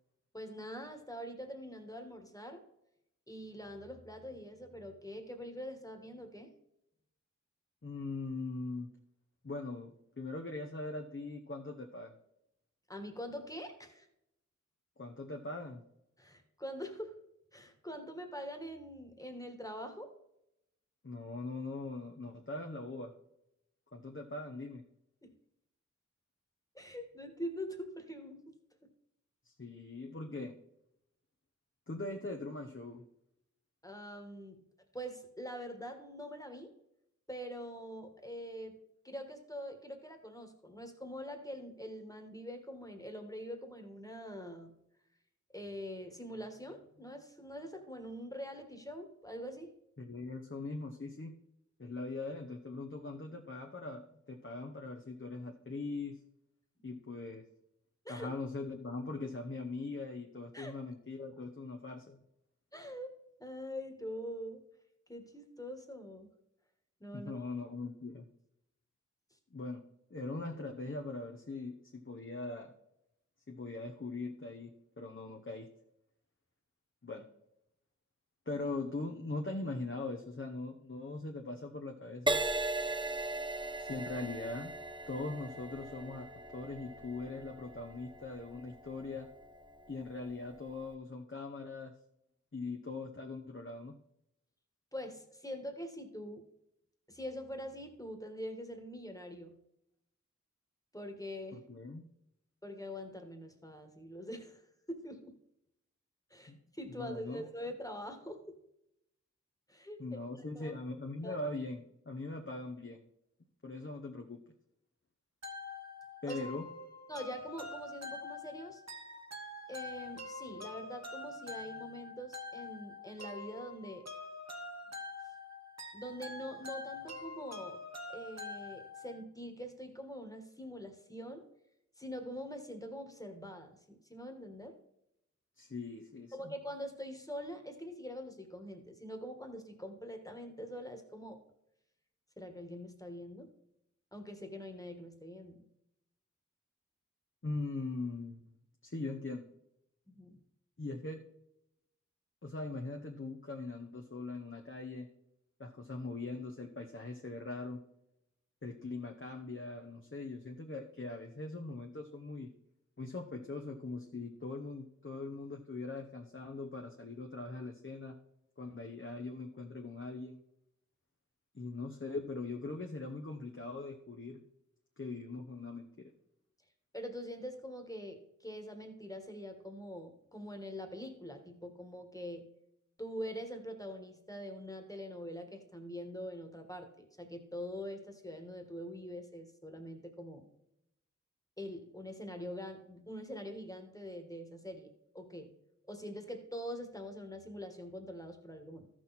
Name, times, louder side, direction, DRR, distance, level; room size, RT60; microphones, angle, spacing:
voice 1, 0.3-2.6 3.3-6.5 12.9-14.1 16.2-17.1 17.5-20.1 25.2-25.3 26.7-28.6 33.8-34.6 34.9-36.7 37.3-38.8 39.0-44.7 45.5-49.7 58.0-58.3 60.5-60.7 62.7-64.6 65.1-66.3 67.0-67.4 94.9-96.4 97.1-99.6 100.9-101.6 102.6-104.6 104.9-105.4 106.3-108.6 109.7-110.2 110.5-110.7 111.2-111.4 116.3-116.4 117.1-118.8 119.7-124.1 125.9-127.8 128.1-131.4 132.0-134.8 136.3-141.4 142.4-143.5 144.1-145.6 150.1-150.4 176.9-182.4 183.0-190.5 191.6-194.9 195.1-195.5 195.9-198.9, equal, 10° left, 5 dB, 1.6 m, -44 dB
voice 2, 7.8-8.9 9.4-12.1 15.0-15.8 21.0-23.1 23.9-24.8 29.4-30.6 31.9-33.0 50.0-51.3 51.8-56.2 56.8-57.4 58.1-62.2 67.1-68.3 69.5-69.8 70.1-72.7 73.5-74.7 75.0-75.7 77.0-77.3 78.5-82.4 83.8-84.7 85.1-89.3 89.9-91.9 92.5-93.9 101.5-102.1 106.5-106.6 107.0-107.5 110.0-113.0 113.6-114.4 116.2-116.6 135.6-136.5 147.4-148.4 148.8-149.5 150.8-151.2 152.4-155.1 155.6-157.8 158.6-162.5 163.0-168.2 168.6-170.4 171.5-174.4 175.0-176.1, left 3 dB, 40° left, 1 dB, 0.9 m, -41 dB
Crash cymbal, 82.3-89.9 90.6-90.9, right 1 dB, 15° right, 0.8 m, -38 dB
sound 1, 115.4-129.2, left 2 dB, 60° right, 1.3 m, -45 dB
14.0 x 6.2 x 4.2 m, 0.82 s
wide cardioid pair, 45°, 30 cm